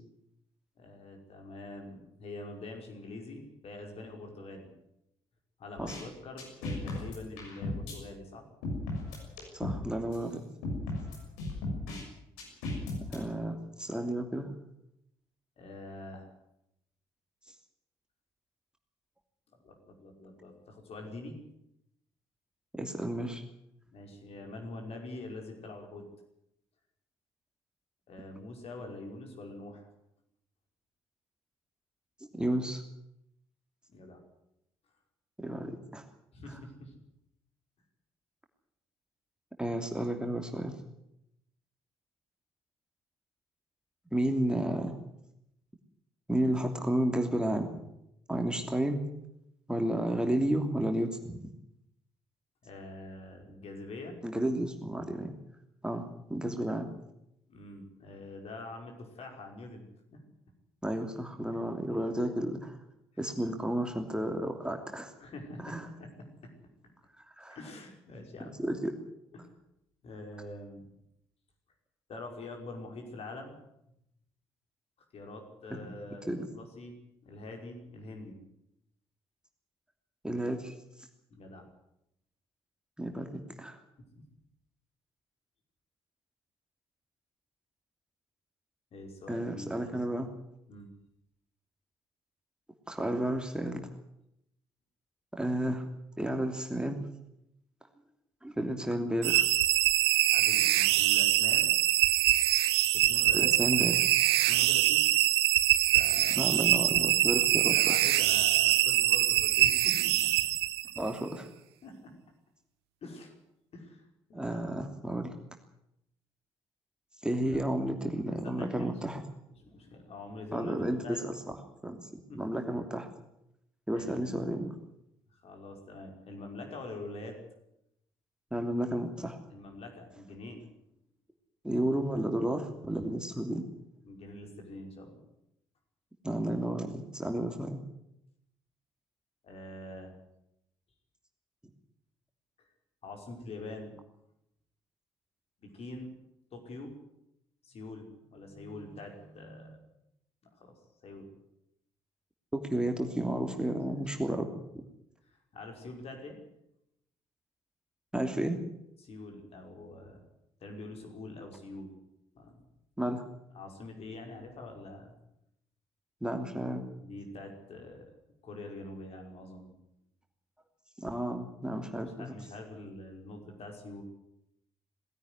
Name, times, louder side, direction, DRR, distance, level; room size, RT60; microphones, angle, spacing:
voice 1, 0.8-4.7 5.6-8.5 15.6-16.3 19.6-21.4 23.9-26.1 28.1-29.9 33.9-34.2 36.3-36.9 52.6-54.2 57.5-59.9 60.1-60.2 65.2-66.5 67.5-68.6 69.3-69.5 70.0-70.9 72.1-73.6 75.1-77.0 77.2-78.4 81.3-81.7 84.0-84.1 88.9-90.3 90.7-90.9 100.3-101.8 102.9-104.1 104.5-105.1 105.9-106.5 107.7-110.3 111.8-112.1 113.0-113.3 113.7-114.7 117.5-117.6 118.4-118.9 119.6-121.3 122.3-122.4 123.9-124.3 125.4-127.4 129.5-130.7 134.0-135.2 139.4-140.2 143.0-144.0 145.6-146.1 146.5-146.9 147.6-149.8 150.5-150.7 151.0-151.3 153.6-153.8 155.3-156.4 159.0-160.2 160.6-161.9 162.3-162.6 163.5-165.1 167.0-168.1 168.4-169.7 172.0-174.0, left 2 dB, 50° left, 3 dB, 5.5 m, -45 dB
sound 1, 5.8-6.0 6.4-8.0 8.6-9.8 10.1-10.2 10.6-12.0 12.4-13.2, left 2 dB, 70° left, 6.6 m, -35 dB
voice 2, 9.5-10.4 13.1-14.5 22.7-23.4 32.3-32.8 35.4-36.0 39.6-40.7 44.1-45.0 46.3-47.7 48.3-49.0 49.7-51.5 54.2-55.3 55.8-56.0 56.3-56.9 60.8-62.8 63.2-65.1 65.6-65.9 67.4-67.6 68.4-69.0 75.7-75.8 76.3-76.5 80.2-80.7 83.0-83.8 89.3-90.3 92.9-93.9 95.3-95.8 96.2-97.0 98.4-99.4 103.3-104.1 106.3-107.9 111.0-111.5 114.3-115.3 117.2-119.2 120.5-121.6 121.8-122.0 122.3-123.1 123.9-124.7 128.5-129.4 131.6-133.6 136.2-137.8 152.5-154.5 158.1-158.6 163.0-163.2 166.2-166.8 171.0-172.3, right 1 dB, 5° right, 4 dB, 3.0 m, -32 dB
sound 2, 99.2-111.1, right 15 dB, 75° right, 0.9 m, -24 dB
19.5 x 16.5 x 9.7 m, 0.81 s
figure-of-eight pair, 45°, 13 cm